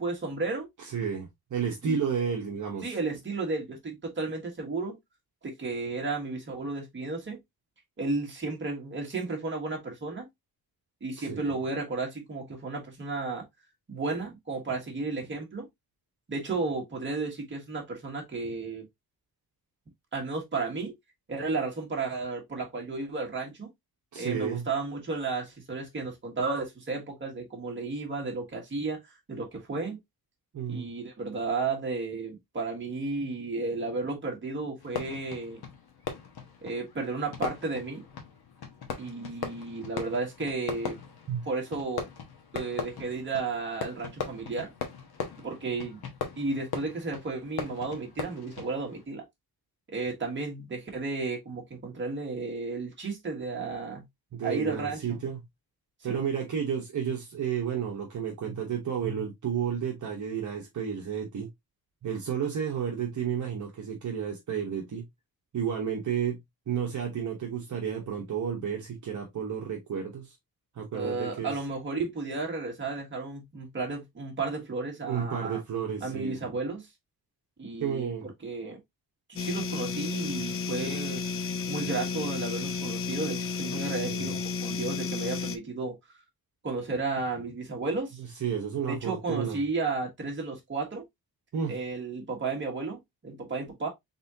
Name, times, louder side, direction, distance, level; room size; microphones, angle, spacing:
voice 1, 0.0-0.7 1.8-2.0 2.8-5.0 5.4-7.4 8.0-10.3 11.0-13.4 13.9-15.7 16.3-18.8 20.1-20.9 21.3-23.7 24.2-29.0 29.3-30.0 30.7-35.6 36.6-38.0 39.0-41.0 41.4-42.0 42.5-44.7 45.4-46.0 46.4-49.2 49.9-54.0 54.4-55.2 56.1-56.2 70.9-75.6 76.0-76.9 77.6-78.8 79.3-81.2 81.7-85.9 86.6-88.2 88.9-91.0 91.7-93.9, right 3 dB, 30° right, 1.5 m, -33 dB
voice 2, 0.8-2.9 11.2-11.5 24.1-24.6 30.5-30.9 41.3-41.5 54.3-55.4 56.0-61.5 62.0-65.0 65.5-66.4 66.7-70.3 70.7-71.5 75.1-76.4 77.8-78.3 84.0-84.3 88.4-89.6 91.5-91.7, right 7 dB, 50° right, 1.1 m, -32 dB
Fireworks, 34.8-49.1, left 6 dB, 80° left, 1.2 m, -39 dB
sound 1, 79.4-85.6, left 5 dB, 35° left, 0.4 m, -32 dB
4.1 x 3.7 x 2.8 m
wide cardioid pair, 180°, 37 cm